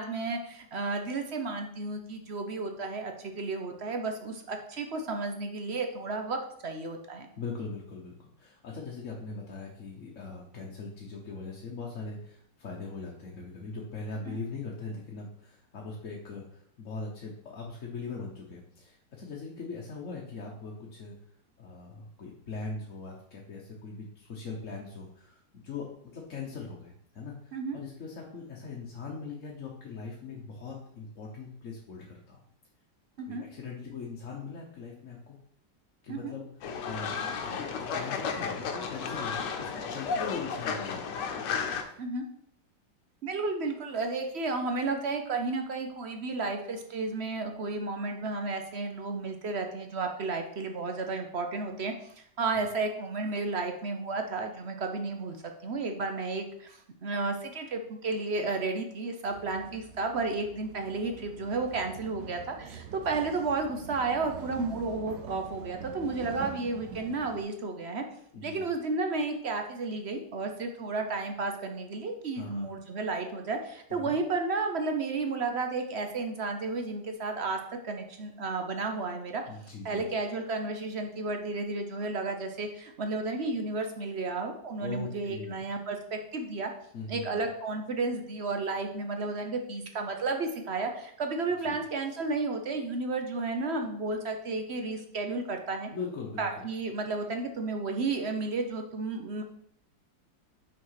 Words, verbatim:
मैं अ, दिल से मानती हूँ कि जो भी होता है अच्छे के लिए होता है, बस उस अच्छे को समझने के लिए थोड़ा वक़्त चाहिए होता है। बिल्कुल, बिल्कुल, बिल्कुल। अच्छा जैसे कि आपने बताया कि अ, कैंसर चीज़ों की वज़ह से बहुत सारे फ़ायदे हो जाते हैं कभी-कभी, जो पहले आप बिलीव हुँ, नहीं करते थे लेकिन अब आप उस पे एक बहुत अच्छे आप उसके बिलीवर बन चुके हैं। अच्छा जैसे कि कभी ऐसा हुआ है कि आप कुछ अ, कोई प्लान्स हो आपके या फिर ऐसे कोई भी सोशल प्लान्स हो, जो मतलब कैंसल हो गए, है ना? हुँ, और हुँ। जिसकी वज़ह से आपको ऐसा इंसान मिल गया जो आपकी लाइफ़ में एक बहुत इम्पोर्टेंट प्लेस होल्ड करता हो? हुँ, कोई हुँ। एक्सीडेंटली कोई इंसान मिला है आपकी लाइफ़ में आपको? कि हुँ, हुँ। मतलब अ, आपको एक प्लान था कि वो कैंसल हो गया, उसके चलते वो इंसान मिला आपको। हुँ, हुँ। बिल्कुल, बिल्कुल। अ, देखिए हमें लगता है कहीं न कहीं कोई भी लाइफ़ स्टेज में कोई मोमेंट में हमें ऐसे लोग मिलते रहते हैं जो आपकी लाइफ़ के लिए बहुत ज़्यादा इम्पोर्टेंट होते हैं। हाँ, हुँ, ऐसा एक मोमेंट मेरी लाइफ़ में हुआ था जो मैं कभी नहीं भूल सकती हूँ। एक बार मैं एक अ, सिटी ट्रिप के लिए अ, रेडी थी, सब प्लान फिक्स था पर एक दिन पहले ही ट्रिप जो है वो कैंसल हो गया था। तो पहले तो बहुत गुस्सा आया और पूरा मूड ऑफ ऑफ हो गया था। तो मुझे लगा अब ये वीकेंड ना वेस्ट हो गया है। लेकिन जी। उस दिन ना मैं एक कैफ़े चली गई और सिर्फ़ थोड़ा टाइम पास करने के लिए कि हाँ, हाँ। मूड जो है लाइट हो जाए। तो हुँ, वहीं पर ना मतलब मेरी मुलाकात एक ऐसे इंसान से हुई जिनके साथ आज तक कनेक्शन अ, बना हुआ है मेरा। जी, पहले जी। कैजुअल कन्वर्सेशन थी बट धीरे-धीरे जो है लगा जैसे मतलब होता है ना कि यूनिवर्स मिल गया हो। उन्होंने मुझे ओके। एक नया पर्सपेक्टिव दिया, हुँ, हुँ। एक अलग कॉन्फिडेंस दी और लाइफ में मतलब होता है ना कि पीस का मतलब भी सिखाया। कभी-कभी जी। प्लान्स कैंसल नहीं होते, यूनिवर्स जो है ना बोल सकते हैं कि रीशेड्यूल करता है बिल्कुल, बिल्कुल। ताकि मतलब होता है ना कि तुम्हें वही अ, मिले जो तुम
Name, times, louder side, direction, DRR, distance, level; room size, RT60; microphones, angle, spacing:
voice 1, 0.0-7.3 14.3-14.4 27.5-27.8 33.2-33.4 36.1-36.3 42.0-42.2 43.2-55.4 55.6-68.0 68.4-77.6 77.8-79.4 79.8-86.7 87.1-95.9 96.4-99.4, right 3 dB, 55° right, 4 dB, 0.7 m, -32 dB
voice 2, 7.4-21.2 21.6-32.4 33.2-35.4 36.0-41.0 41.8-41.9 52.5-52.7 68.3-68.6 72.3-72.7 73.9-74.1 79.5-80.1 84.8-85.6 86.9-87.4 91.6-91.8 95.9-96.6, left 4 dB, 50° left, -2 dB, 1.2 m, -41 dB
Fowl, 36.6-41.8, left 5 dB, 70° left, 1.4 m, -33 dB
sound 1, 59.3-67.4, right 7 dB, 75° right, 1.4 m, -45 dB
6.1 x 4.8 x 5.6 m, 0.67 s
omnidirectional pair, 2.0 m